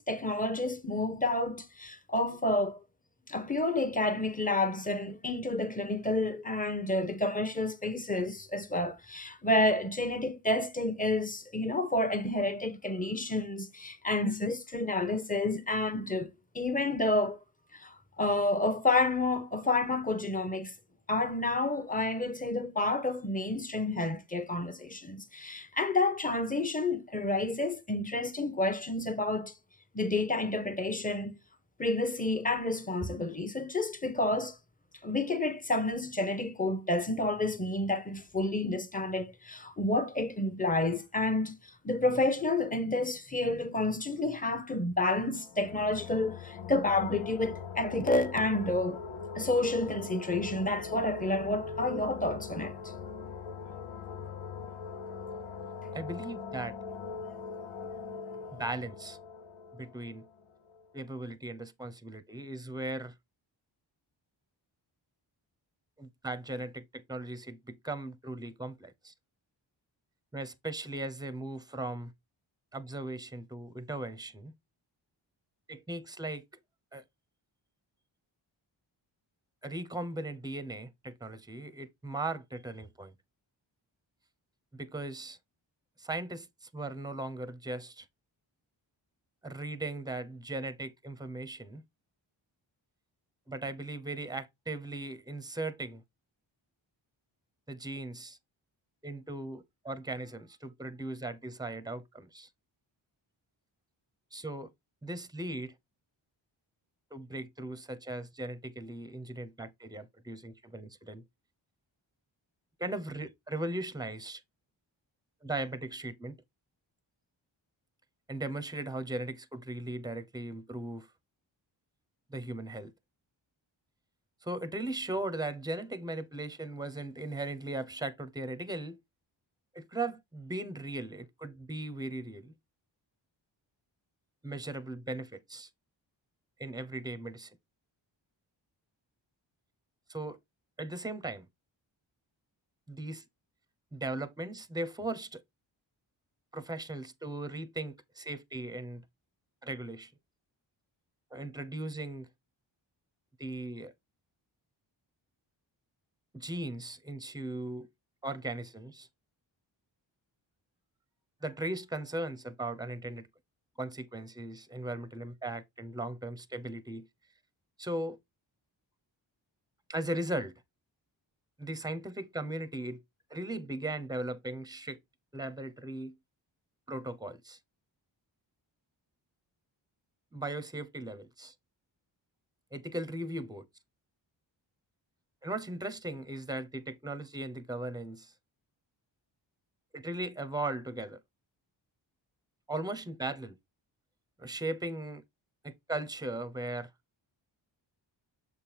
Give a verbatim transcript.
Technologists moved out of uh, a purely academic labs and into the clinical and uh, the commercial spaces as well, where genetic testing is, you know, for inherited conditions, ancestry analysis, and uh, even the uh, a pharma, a pharmacogenomics are now, I would say, the part of mainstream healthcare conversations. And that transition raises interesting questions about the data interpretation, privacy, and responsibility. So, just because we can read someone's genetic code doesn't always mean that we fully understand it, what it implies. And the professionals in this field constantly have to balance technological capability with ethical and uh, social consideration. That's what I feel. And what are your thoughts on it? I believe that balance between capability and responsibility is where that genetic technologies it become truly complex, you know, especially as they move from observation to intervention. Techniques like uh, recombinant D N A technology it marked a turning point because scientists were no longer just reading that genetic information, but I believe very actively inserting the genes into organisms to produce that desired outcomes. So this lead to breakthroughs such as genetically engineered bacteria producing human insulin, kind of re- revolutionized diabetics treatment and demonstrated how genetics could really directly improve the human health. So it really showed that genetic manipulation wasn't inherently abstract or theoretical. It could have been real. It could be very real, measurable benefits in everyday medicine. So at the same time, these developments they forced professionals to rethink safety and regulation, introducing the genes into organisms that raised concerns about unintended consequences, environmental impact, and long-term stability. So as a result, the scientific community it really began developing strict laboratory protocols, biosafety levels, ethical review boards. And what's interesting is that the technology and the governance it really evolved together, almost in parallel, shaping a culture where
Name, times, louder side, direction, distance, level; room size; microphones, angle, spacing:
voice 1, 0.0-2.8 3.3-16.3 16.5-17.4 17.8-20.7 21.1-29.5 29.9-31.3 31.8-34.5 35.0-41.6 41.8-49.0 49.4-52.7, left 2 dB, 15° left, 1.2 m, -30 dB
sound 1, 45.4-60.9, left 5 dB, 85° left, 0.8 m, -41 dB
voice 2, 55.9-56.8 58.5-59.2 59.7-60.3 60.9-63.1 66.0-69.1 70.3-72.1 72.7-74.5 75.7-76.4 76.9-77.0 79.6-83.1 84.7-85.4 86.0-88.1 89.4-91.8 93.5-96.0 97.7-98.4 99.0-102.5 104.3-104.7 105.0-105.7 107.1-111.2 112.8-114.4 115.4-116.4 118.3-121.1 122.3-122.9 124.4-129.0 129.7-132.5 134.4-135.7 136.6-137.5 140.1-140.4 140.8-141.4 142.9-143.2 143.9-145.4 146.5-149.0 149.6-150.1 151.3-152.3 153.4-153.9 156.3-157.9 158.2-159.1 161.4-163.3 163.8-167.1 167.8-168.2 169.9-170.5 171.6-173.0 173.3-175.0 175.3-176.2 176.9-177.6 180.3-181.5 182.7-183.6 185.4-188.3 189.9-191.2 192.7-193.6 194.4-195.2 195.6-196.9, right 2 dB, 10° right, 0.9 m, -38 dB
6.7 x 4.4 x 3.4 m
cardioid pair, 65°, 47 cm